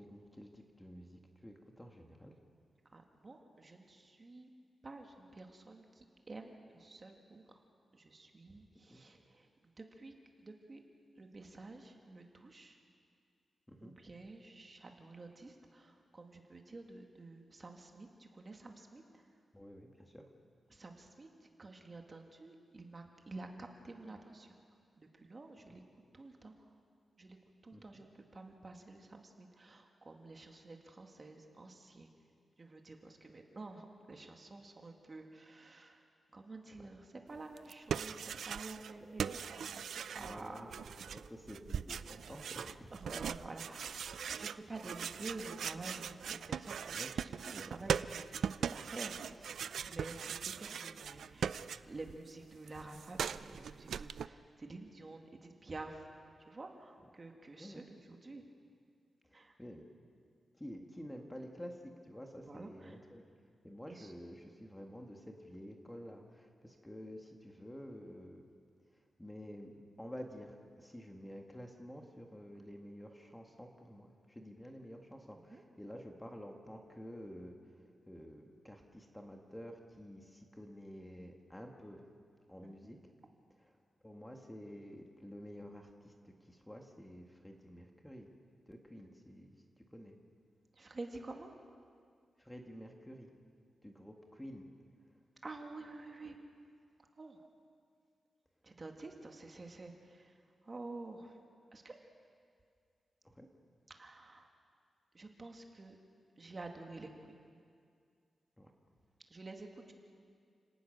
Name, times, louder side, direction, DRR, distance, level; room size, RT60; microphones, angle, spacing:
voice 1, 0.0-2.3 8.9-9.0 13.7-13.9 19.5-20.3 27.7-28.0 36.8-36.9 39.0-39.1 40.2-40.7 41.0-42.9 46.9-47.7 50.3-50.4 57.6-57.8 59.2-59.9 60.6-63.2 63.6-68.4 68.9-82.1 82.5-83.0 83.6-83.7 84.0-88.3 88.7-90.2 92.4-93.3 93.8-94.7 103.2-103.5 108.6-108.7, equal, 10° left, 3 dB, 1.8 m, -50 dB
voice 2, 2.9-4.5 4.8-7.5 7.9-10.8 11.2-12.8 13.8-19.3 20.7-24.6 25.0-25.8 26.1-26.7 27.2-27.4 27.6-32.1 32.6-36.0 36.3-40.6 42.9-44.0 44.3-51.6 51.8-58.4 59.3-59.6 62.5-63.0 63.9-64.1 75.4-75.6 82.6-82.7 90.7-91.6 95.4-96.4 97.1-97.5 98.6-101.4 101.7-102.0 103.9-104.5 105.1-106.0 106.4-107.4 109.3-109.9, right 2 dB, 30° right, 3 dB, 2.1 m, -50 dB
sound 1, 37.6-38.9 39.2-52.2 52.4-54.3, right 7 dB, 85° right, 0.5 m, -40 dB
30.0 x 18.0 x 6.6 m, 2.2 s
wide cardioid pair, 130°, 0 cm